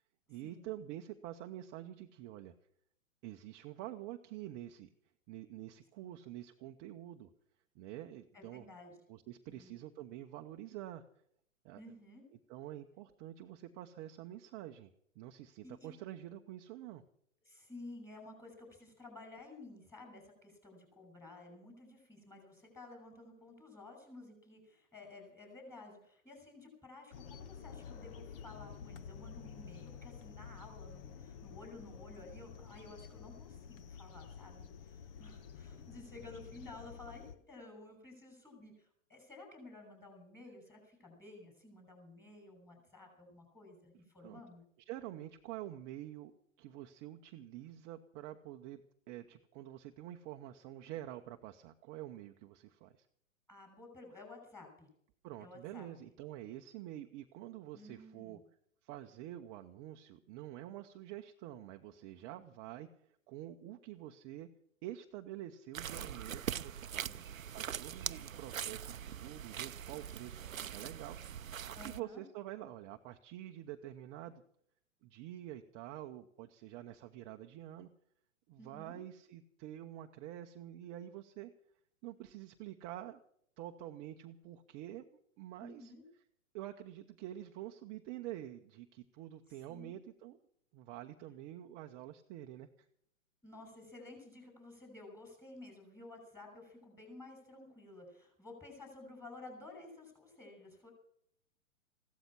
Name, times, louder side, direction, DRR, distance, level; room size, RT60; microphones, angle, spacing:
voice 1, 0.3-2.5 3.2-4.9 5.3-7.3 7.7-8.6 9.1-11.0 11.6-11.8 12.5-17.0 44.2-44.4 44.9-46.3 46.6-48.8 49.1-53.1 55.2-58.4 58.8-64.5 64.8-71.2 71.8-74.4 75.0-77.9 78.5-81.5 82.0-83.2 83.6-85.9 86.5-90.4 90.7-92.9, right 13 dB, 25° right, 5 dB, 0.8 m, -47 dB
voice 2, 8.3-9.0 9.5-9.8 11.7-12.2 15.6-15.9 17.4-44.6 53.5-54.9 55.4-55.9 57.7-58.4 67.1-67.2 71.7-72.2 78.6-79.0 85.6-86.0 89.7-89.9 93.4-100.9, left 2 dB, 10° left, 3 dB, 6.3 m, -53 dB
sound 1, 27.1-37.3, left 7 dB, 45° left, 1.2 m, -50 dB
sound 2, 65.7-72.0, right 9 dB, 80° right, 0.7 m, -42 dB
16.0 x 13.0 x 6.1 m, 0.68 s
figure-of-eight pair, 115°, 40 cm